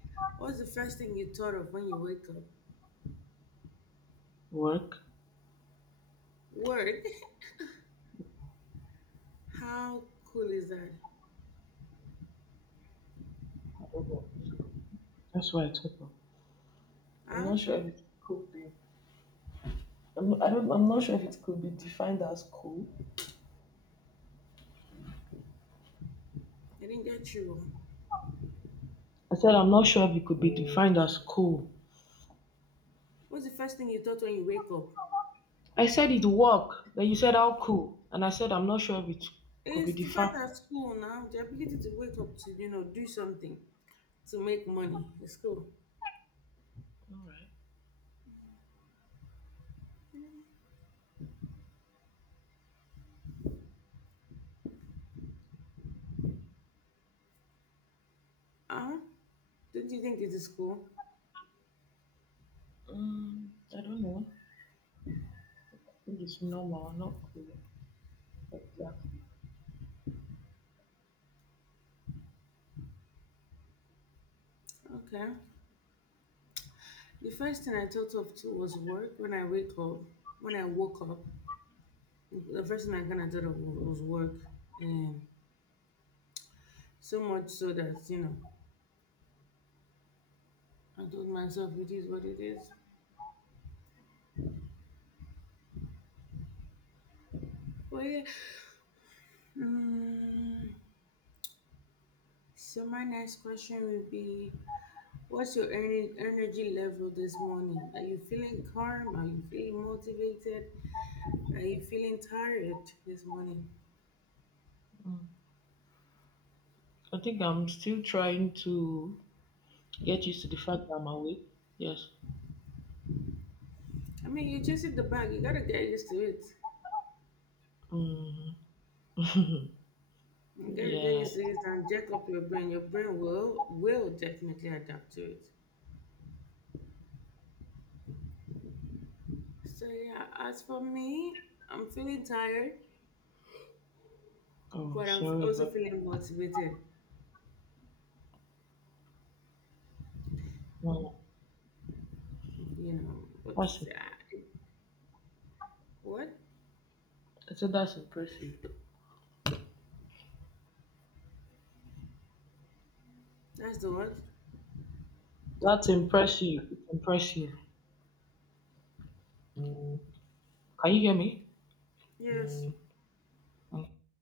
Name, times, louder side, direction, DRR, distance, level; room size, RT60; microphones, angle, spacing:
voice 1, 0.1-2.4 3.0-3.1 6.5-7.8 9.5-11.0 13.2-13.5 13.9-14.8 17.3-17.5 22.9-23.0 25.3-25.5 26.0-26.4 26.8-27.8 28.2-28.9 33.3-34.8 37.1-37.2 39.7-43.6 43.9-44.0 44.3-45.6 48.3-48.6 50.1-50.4 51.2-51.3 53.2-53.5 54.3-54.4 55.1-55.3 55.8-56.4 58.7-59.0 59.7-60.8 64.0-64.1 65.0-65.3 66.7-67.2 67.5-67.6 68.9-69.1 70.1-70.4 72.1-72.2 72.8-72.9 74.8-75.4 76.6-80.1 80.4-81.4 82.3-84.5 84.8-85.3 86.7-88.4 91.0-93.0 94.4-94.7 95.7-95.9 96.2-96.7 97.2-98.8 99.0-100.8 102.6-112.8 113.1-113.7 120.0-120.2 122.2-123.4 123.8-126.5 128.0-128.1 130.6-135.4 136.2-136.4 138.1-141.3 141.7-142.7 143.4-143.7 144.8-146.8 150.0-150.8 151.8-153.6 153.9-154.4 156.0-156.3 160.0-160.1 161.8-162.1 163.5-165.0 165.4-165.6 169.0-169.1 172.2-172.6, left 5 dB, 75° left, 10 dB, 1.2 m, -37 dB
voice 2, 4.5-5.0 13.8-14.2 15.3-16.1 17.3-17.9 18.2-18.7 19.5-19.8 20.2-22.9 23.2-23.3 24.9-25.2 28.1-28.2 29.3-31.6 35.0-35.2 35.8-39.3 39.8-40.3 46.0-46.1 47.1-47.4 62.9-64.3 66.1-67.5 68.5-68.9 93.2-93.3 104.7-104.8 107.3-107.5 107.8-107.9 110.9-111.0 115.0-115.3 117.1-119.2 120.0-121.4 121.8-122.1 126.9-127.0 127.9-128.5 129.2-129.7 130.7-131.3 144.7-145.7 150.8-151.1 153.6-153.8 157.5-158.7 159.4-159.6 160.1-160.2 165.6-166.6 166.9-167.6 169.6-170.0 170.8-171.3 172.3-172.7 173.7-173.9, left 2 dB, 5° left, 9 dB, 0.6 m, -30 dB
11.5 x 8.1 x 2.5 m, 0.42 s
omnidirectional pair, 1.0 m